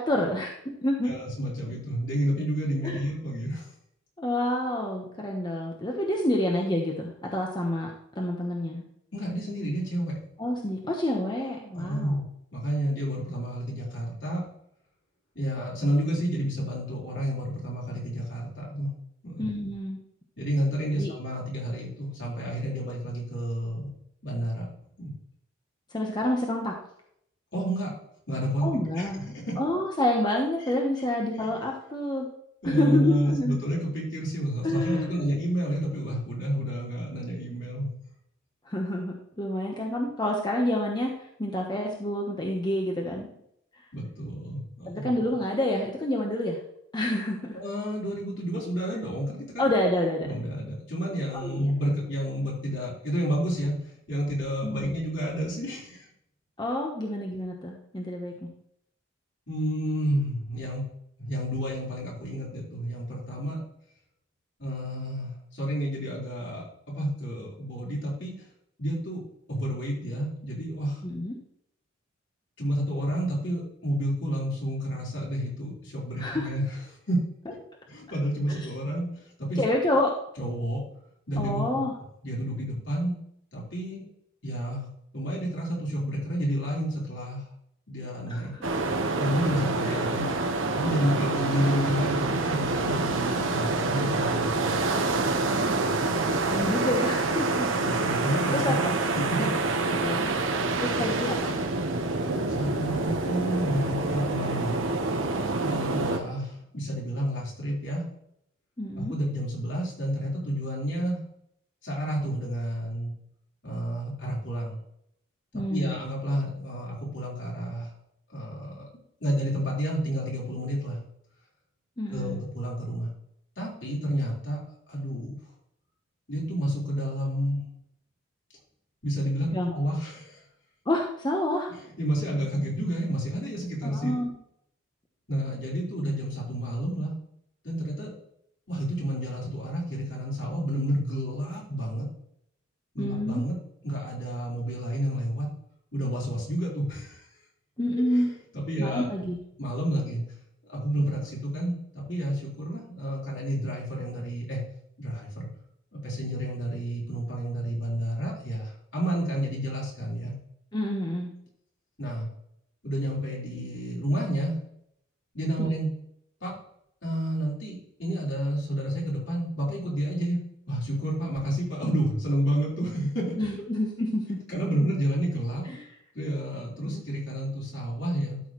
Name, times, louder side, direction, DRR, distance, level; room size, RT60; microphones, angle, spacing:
voice 1, 0.0-1.1 2.8-3.1 4.2-8.8 10.4-12.2 19.4-20.0 20.9-21.1 25.9-26.7 28.6-32.3 32.6-33.6 34.6-35.2 38.7-41.1 41.4-43.3 44.9-46.6 46.9-47.6 49.6-50.3 51.3-51.7 54.6-54.9 56.6-58.5 71.0-71.3 76.2-76.5 78.5-78.6 79.6-80.1 81.4-81.9 88.3-88.6 89.8-90.3 91.2-91.5 95.5-97.7 98.5-99.0 99.9-100.2 100.8-101.6 108.8-109.1 115.5-115.9 122.0-122.4 129.5-129.7 130.9-131.7 133.8-134.4 143.0-143.4 147.8-148.3 148.8-149.4 160.7-161.3 165.6-165.7 173.4-174.4 175.7-175.8 176.8-177.0, left 1 dB, 20° left, 0 dB, 1.1 m, -28 dB
voice 2, 1.0-3.7 9.1-10.2 11.7-12.3 12.5-14.4 15.4-18.9 19.2-19.5 20.4-23.9 24.2-24.7 25.0-25.1 27.5-27.9 28.3-28.7 28.9-29.1 29.3-29.6 31.4-31.5 32.6-37.9 43.9-45.1 47.5-49.7 50.2-56.1 59.5-60.8 61.2-63.6 64.6-68.3 68.8-69.2 69.5-71.0 72.6-76.8 77.1-77.2 77.5-77.6 77.9-79.1 79.4-79.6 80.4-80.8 81.3-81.8 82.2-83.1 83.5-84.0 84.4-84.9 85.1-87.5 87.9-88.5 89.2-90.3 90.7-94.8 97.8-99.5 102.5-104.9 105.6-108.0 109.0-111.2 111.8-113.1 113.6-114.8 115.7-117.9 118.3-118.8 119.2-121.0 122.1-123.1 123.6-124.6 124.9-125.4 126.3-127.6 129.0-130.4 132.0-134.1 135.3-137.1 137.6-138.1 138.7-142.1 142.9-143.5 143.8-145.5 145.9-147.2 148.1-148.2 148.5-149.1 149.6-150.2 150.7-154.6 155.0-155.5 155.9-160.3 162.0-162.3 162.8-164.6 165.3-165.9 166.4-166.5 167.0-170.4 170.7-173.4 174.5-175.7 176.1-178.4, equal, 65° left, -4 dB, 4.1 m, -30 dB
sound 1, 88.6-106.2, right 3 dB, 80° right, 1.2 m, -27 dB
12.5 x 6.3 x 3.1 m, 0.72 s
head